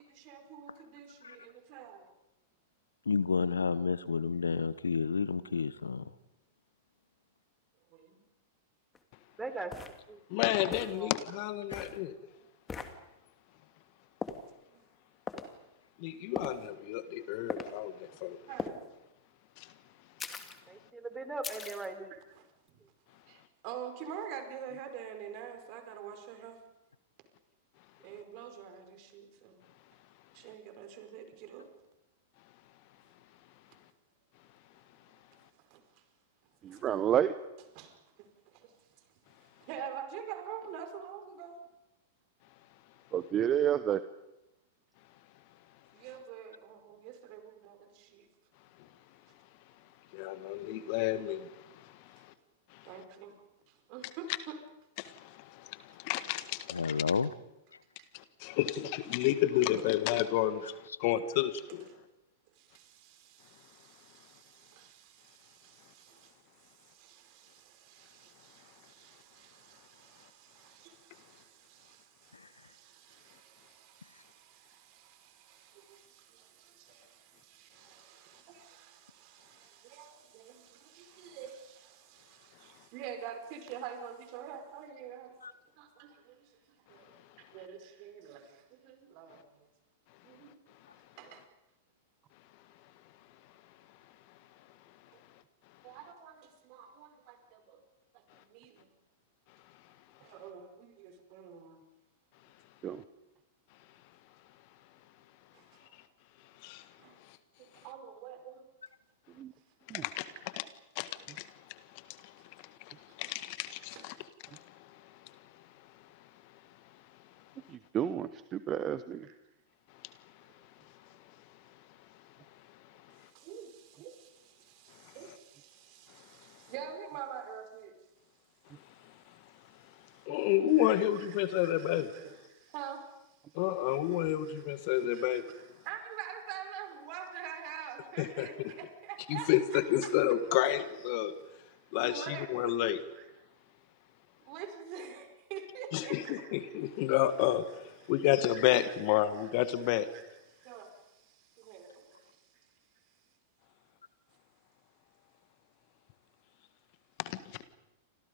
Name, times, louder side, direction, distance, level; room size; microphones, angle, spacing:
voice 1, 0.0-2.1 7.9-8.3 14.7-14.8 18.5-18.8 22.7-22.9 23.3-26.6 28.0-29.6 30.3-31.7 35.4-36.0 36.6-36.8 37.7-41.6 45.9-48.3 52.8-53.3 53.7-54.6 58.0-58.1 62.5-85.3 85.7-87.2 87.5-89.7 90.2-90.6 91.2-91.5 95.1-95.2 95.8-97.8 98.1-98.9 100.2-101.8 105.5-106.0 107.0-107.2 107.6-108.6 113.2-113.3 113.9-114.1 123.1-127.9 130.8-133.6 133.8-134.6 134.9-140.1 142.0-143.3 144.4-146.8 147.4-147.6 148.5-149.0 149.3-149.5 150.1-150.2 150.5-152.7, right 8 dB, 45° right, 4.9 m, -47 dB
voice 2, 3.1-6.0 11.7-11.9 56.7-57.3 72.3-72.5 85.4-85.5, left 5 dB, 80° left, 0.9 m, -31 dB
sound 1, 8.9-9.0 9.7-10.0 10.7-11.0 11.7-12.0 12.7-12.9 14.2-14.4 15.3-15.5 16.3-16.7 17.5-17.7 18.6-18.8 20.2-20.6 21.4-21.9, left 5 dB, 20° left, 2.8 m, -39 dB
voice 3, 9.4-10.2 10.7-11.2 20.7-22.1 22.8-22.9, right 2 dB, 10° right, 3.8 m, -41 dB
voice 4, 10.3-12.2 16.0-18.4 19.6-19.7 50.1-52.3 52.7-52.9 55.0-57.0 58.1-61.9 106.6-106.9 107.3-107.4 109.9-110.3 110.9-114.1 114.4-115.4 120.0-120.1 123.2-123.3 129.0-129.1 130.2-132.1 133.5-135.5 138.2-138.5 139.3-141.3 141.9-143.0 145.9-147.6 148.1-150.1 157.2-157.6, left 13 dB, 50° left, 1.6 m, -31 dB
voice 5, 36.6-37.3 43.1-44.0 102.8-103.0 109.4-109.5 109.9-110.0 117.7-119.3, right 10 dB, 30° right, 1.0 m, -30 dB
29.5 x 26.0 x 5.3 m
figure-of-eight pair, 100°, 0 cm